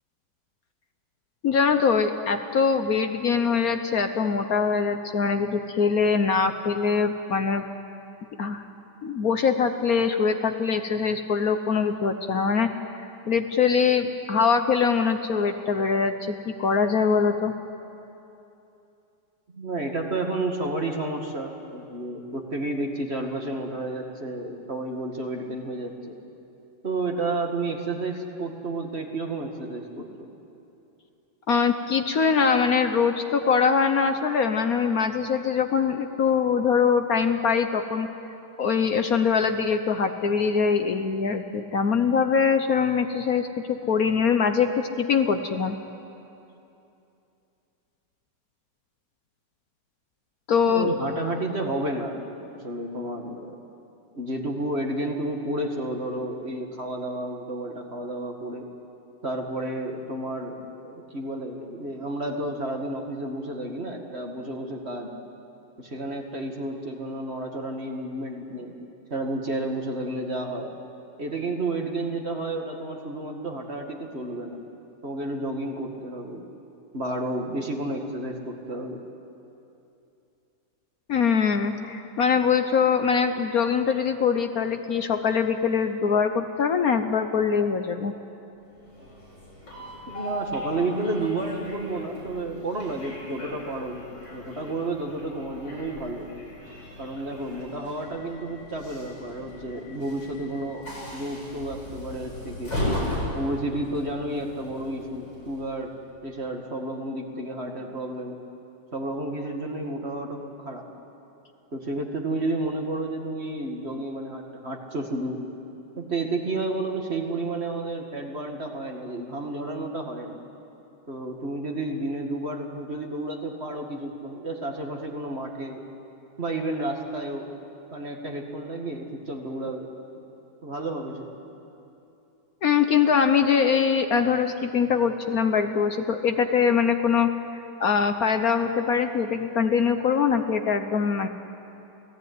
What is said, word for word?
জানো তো, এত ওয়েট গেইন হয়ে যাচ্ছে, এত মোটা হয়ে যাচ্ছে, মানে কিছু খেলে না খেলে, মানে আহ, বসে থাকলে শুয়ে থাকলে এক্সারসাইজ করলেও কোনো কিছু হচ্ছে না, মানে লিটারেলি হাওয়া খেলেও মনে হচ্ছে ওয়েটটা বেড়ে যাচ্ছে। কি করা যায় বলো তো? না, এটা তো এখন সবারই সমস্যা। যে প্রত্যেকেই দেখছি চারপাশে মোটা হয়ে যাচ্ছে, সবাই বলছে ওয়েট গেইন হয়ে যাচ্ছে। তো এটা তুমি এক্সারসাইজ করছো বলতে কিরকম এক্সারসাইজ করছো? আহ কিছুই না, মানে রোজ তো করা হয় না আসলে, মানে ওই মাঝে সাঝে যখন একটু ধরো টাইম পাই তখন ওই সন্ধ্যেবেলার দিকে একটু হাঁটতে বেরিয়ে যাই, এই আর কি। তেমন ভাবে সেরকম এক্সারসাইজ কিছু করিনি, ওই মাঝে একটু স্কিপিং করছিলাম। তো ওই হাঁটাহাঁটিতে হবে না আসলে তোমার। যেটুকু ওয়েট গেইন তুমি করেছো, ধরো এই খাওয়া দাওয়া উল্টো পাল্টা খাওয়া দাওয়া করে, তারপরে তোমার কি বলে, যে আমরা তো সারাদিন অফিসে বসে থাকি না, একটা বসে বসে কাজ। তো সেখানে একটা ইস্যু হচ্ছে, কোনো নড়াচড়া নেই, মুভমেন্ট নেই, সারাদিন চেয়ারে বসে থাকলে যা হয়। এতে কিন্তু ওয়েট গেইন যেটা হয়, ওটা তোমার শুধুমাত্র হাঁটাহাঁটিতে চলবে না, তোমাকে একটু জগিং করতে হবে বা আরো বেশি কোনো এক্সারসাইজ করতে হবে। হুম, মানে বলছো, মানে জগিংটা যদি করি তাহলে কি সকালে বিকেলে দুবার করতে হবে, না একবার করলেই হয়ে যাবে? না, সকালে বিকেলে দুবার করবো না, তবে করো না, যে যতটা পারো, যতটা করবে ততটা তোমার জন্যই ভালো। কারণ দেখো, মোটা হওয়াটা কিন্তু খুব চাপের ব্যাপার হচ্ছে। ভবিষ্যতে কোনো রোগ টোগ আসতে পারে এর থেকে। ওবেসিটি তো জানোই একটা বড় ইস্যু। সুগার, প্রেশার, সব রকম দিক থেকে, হার্টের প্রবলেম, সব রকম কিছুর জন্যই মোটা হওয়াটা খুব খারাপ। তো সেক্ষেত্রে তুমি যদি মনে করো যে তুমি জগিং মানে হাঁট- হাঁটছো শুধু, তো এতে কি হয় বলো তো, সেই পরিমাণে আমাদের ফ্যাট বার্নটা হয় না, যে ঘাম ঝরানোটা হয় না। তো তুমি যদি দিনে দুবার যদি দৌড়াতে পারো কিছুক্ষণ, জাস্ট আশেপাশে কোনো মাঠে বা ইভেন রাস্তায়ও, কানে একটা হেডফোন লাগিয়ে চুপচাপ দৌড়াবে, ভালো হবে সেটা। উম, কিন্তু আমি যে এই আহ, ধরো স্কিপিংটা করছিলাম বাড়িতে বসে, তো এটাতে মানে কোনো আহ ফায়দা হতে পারে কি? এটা কি কন্টিনিউ করবো নাকি এটা একদম মানে?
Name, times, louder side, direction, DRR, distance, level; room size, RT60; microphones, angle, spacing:
voice 1, 1.4-7.6 8.4-8.6 9.0-12.7 13.3-17.5 31.5-38.1 38.6-45.8 50.5-50.9 81.1-88.1 132.6-137.3 137.8-141.3, left 6 dB, 60° left, 7 dB, 1.4 m, -23 dB
voice 2, 19.5-26.2 26.8-30.0 50.7-52.2 52.6-53.6 54.1-58.7 59.2-65.1 65.8-68.7 69.1-70.7 71.2-74.6 75.0-76.4 76.9-79.0 90.1-94.0 94.3-96.3 97.0-100.8 101.1-102.7 103.3-105.9 106.2-108.4 108.9-110.9 111.7-115.4 116.0-120.4 121.1-125.8 126.4-127.5 127.9-129.9 130.2-130.3 130.6-131.3, right 2 dB, 35° right, 2 dB, 2.4 m, -31 dB
Train, 88.7-105.9, left 1 dB, 90° left, 8.9 m, -37 dB
29.0 x 18.5 x 9.6 m, 2.8 s
omnidirectional pair, 1.9 m